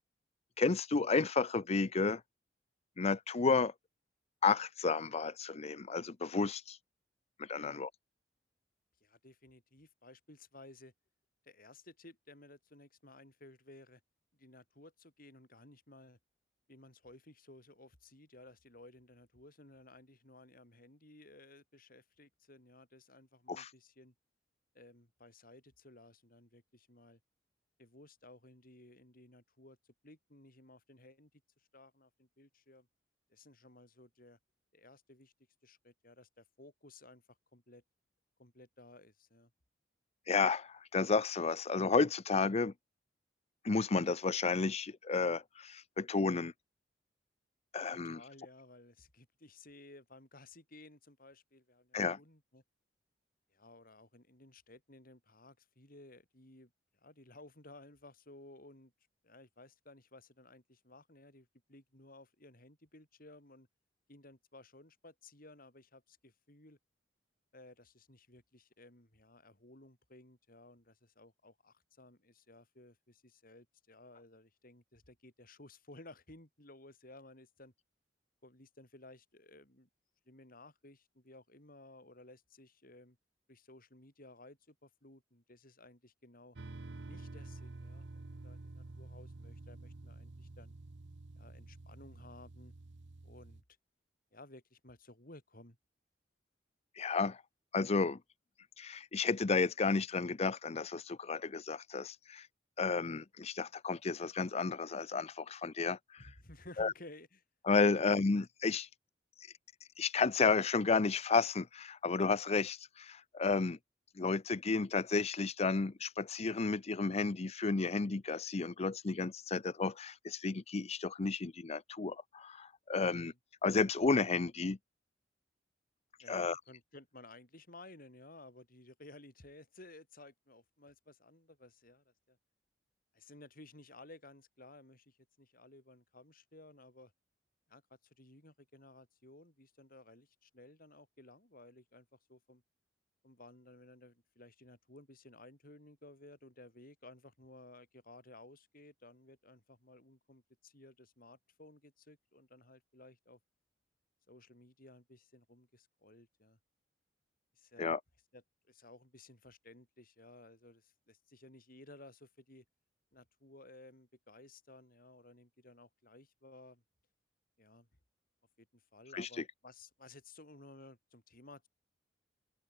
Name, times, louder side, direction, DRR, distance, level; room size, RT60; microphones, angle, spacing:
voice 1, 0.6-2.2 3.0-3.7 4.4-6.8 7.4-7.9 23.5-23.7 40.3-42.7 43.6-46.5 47.7-48.2 51.9-52.2 97.0-97.4 97.7-98.2 98.8-102.5 102.8-106.2 106.8-106.9 107.7-108.9 109.4-109.5 110.0-113.8 114.2-123.3 123.6-124.8 126.3-126.6 157.8-158.0 169.1-169.4, left 4 dB, 35° left, 0.5 m, -32 dB
voice 2, 7.5-7.9 9.0-10.9 11.4-14.0 14.3-16.2 16.7-24.1 24.7-27.2 27.8-29.8 30.0-31.3 31.6-32.9 33.3-34.4 34.7-35.3 35.6-37.8 38.4-39.5 48.0-52.6 53.5-56.7 57.0-58.9 59.2-63.7 64.1-66.8 67.5-77.7 78.4-79.9 80.3-83.2 83.5-86.6 87.1-90.7 91.3-92.7 93.2-93.6 94.3-95.8 106.2-107.4 107.8-108.0 123.1-123.4 126.2-132.4 133.1-137.1 137.7-142.6 143.2-153.4 154.3-156.6 157.6-157.9 158.3-162.6 163.1-166.8 167.6-167.9 168.6-171.7, left 2 dB, 50° left, 6.5 m, -57 dB
sound 1, 86.6-93.6, right 2 dB, 75° right, 0.9 m, -49 dB
open air
head